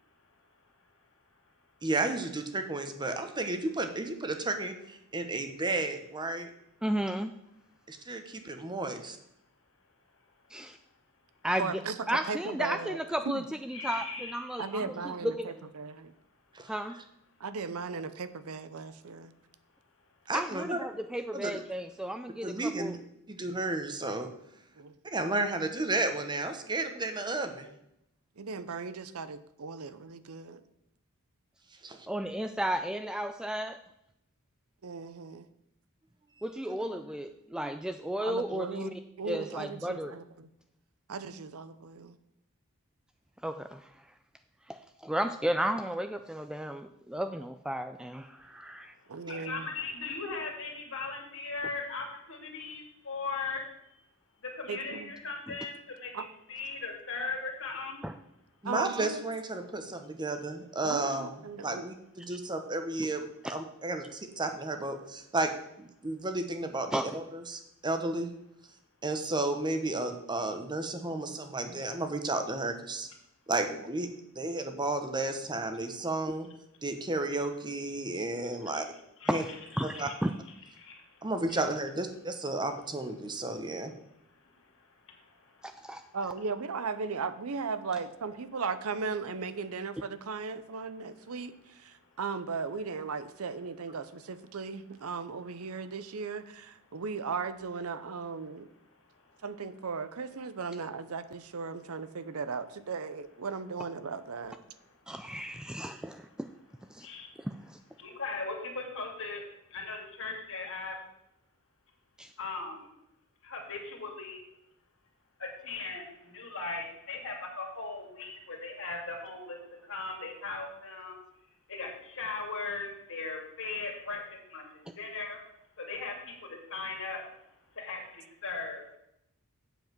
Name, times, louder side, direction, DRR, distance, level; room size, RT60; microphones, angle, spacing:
voice 1, 1.8-6.5 7.9-9.2 16.5-16.7 20.3-20.8 21.3-21.6 22.4-23.0 23.3-24.3 25.1-27.7 31.8-32.1 36.7-37.1 58.6-65.5 65.8-68.3 69.0-73.1 73.5-74.1 74.3-76.5 76.8-78.9 79.3-79.4 79.8-80.1 81.2-83.9, right 2 dB, 20° right, 7 dB, 0.9 m, -33 dB
voice 2, 6.8-7.3 10.5-10.8 11.4-11.8 12.1-14.9 15.2-15.5 16.7-17.0 20.3-23.0 32.1-33.8 36.4-38.9 39.3-40.2 43.4-43.9 44.7-48.9 58.0-58.1 63.4-63.6 66.9-67.2 79.3-79.4 79.8-80.3 85.6-86.0 105.1-106.5 106.9-107.1 107.4-107.8 112.2-112.3, right 1 dB, 5° right, 8 dB, 0.3 m, -34 dB
voice 3, 11.6-12.0 12.3-13.0 13.3-13.4 14.6-16.1 17.4-19.3 24.8-24.9 28.4-30.6 34.8-35.5 38.2-40.5 41.1-42.2 49.1-49.7 54.7-55.1 56.1-56.2 58.6-59.2 60.8-61.8 86.1-98.7 99.4-104.6, right 5 dB, 75° right, 13 dB, 0.7 m, -37 dB
voice 4, 13.7-14.7 48.3-54.0 54.4-58.0 78.7-78.8 79.2-79.3 79.8-80.2 80.8-81.3 84.3-86.1 92.0-92.2 99.0-99.4 105.1-105.2 105.5-105.6 106.9-107.4 108.0-111.0 112.4-112.9 113.4-114.4 115.4-121.2 121.7-125.4 125.8-127.2 127.7-129.0, left 4 dB, 65° left, 2 dB, 2.4 m, -39 dB
8.0 x 7.2 x 6.0 m, 0.79 s
head